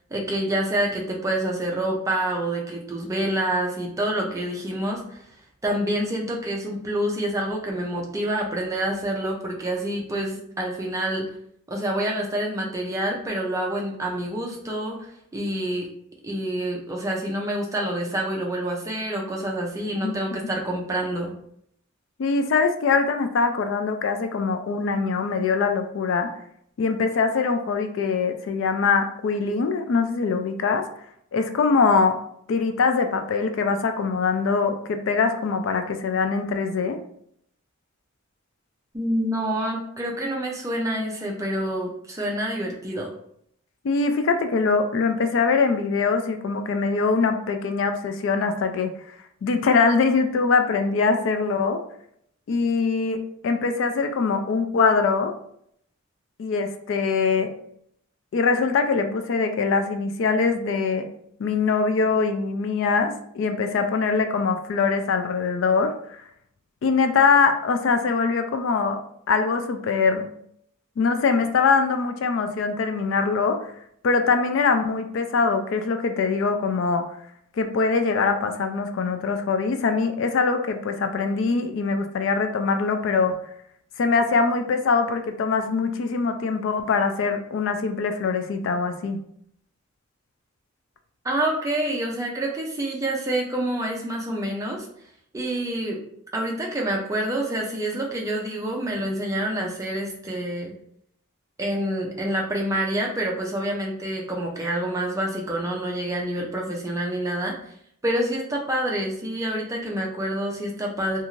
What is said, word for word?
de que ya sea que te puedes hacer ropa o de que tus velas y todo lo que dijimos, también siento que es un plus y es algo que me motiva a aprender a hacerlo porque así pues al final, o sea, voy a gastar en material, pero lo hago en- a mi gusto y, y, o sea, si no me gusta lo deshago y lo vuelvo a hacer o cosas así y no tengo que estar comprando. Y sabes que ahorita me estaba acordando que hace como un año me dio la locura y empecé a hacer un hobby que se llama quilling, no sé si lo ubicas, es como tiritas de papel que vas acomodando, que pegas como para que se vean en tres D. No, creo que no me suena ese, pero suena divertido. Y fíjate que lo, lo empecé a ver en videos y como que me dio una pequeña obsesión hasta que literal de YouTube aprendí a hacerlo y empecé a hacer como un cuadro y este, y resulta que le puse de que las iniciales de mi novio y mías y empecé a ponerle como flores alrededor. Y neta, o sea, se volvió como algo súper, no sé, me estaba dando mucha emoción terminarlo, pero también era muy pesado, que es lo que te digo, como que puede llegar a pasarnos con otros hobbies. A mí es algo que pues aprendí y me gustaría retomarlo, pero se me hacía muy pesado porque tomas muchísimo tiempo para hacer una simple florecita o así. Ah, ok, o sea, creo que sí, ya sé cómo es más o menos. Y ahorita que me acuerdo, o sea, si es lo que yo digo, me lo enseñaron a hacer este en, en la primaria, pero pues obviamente como que algo más básico, ¿no? No llegué a nivel profesional ni nada. Pero sí está padre, sí, ahorita que me acuerdo, sí está padre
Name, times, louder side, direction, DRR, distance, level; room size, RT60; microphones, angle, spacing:
voice 1, 0.1-5.2 5.6-11.2 11.7-15.9 16.2-21.3 38.9-43.1 91.2-94.9 95.3-96.0 96.3-100.7 101.6-107.7 108.0-111.2, right 1 dB, 15° right, -1 dB, 0.4 m, -27 dB
voice 2, 22.2-26.3 26.8-30.8 31.3-32.2 32.5-37.0 43.8-48.9 49.4-51.8 52.5-55.3 56.4-57.5 58.3-61.1 61.4-65.9 66.8-69.0 69.3-70.3 71.0-73.7 74.0-77.1 77.6-83.3 84.0-89.2, left 4 dB, 60° left, 7 dB, 0.3 m, -23 dB
2.5 x 2.4 x 3.0 m, 0.69 s
head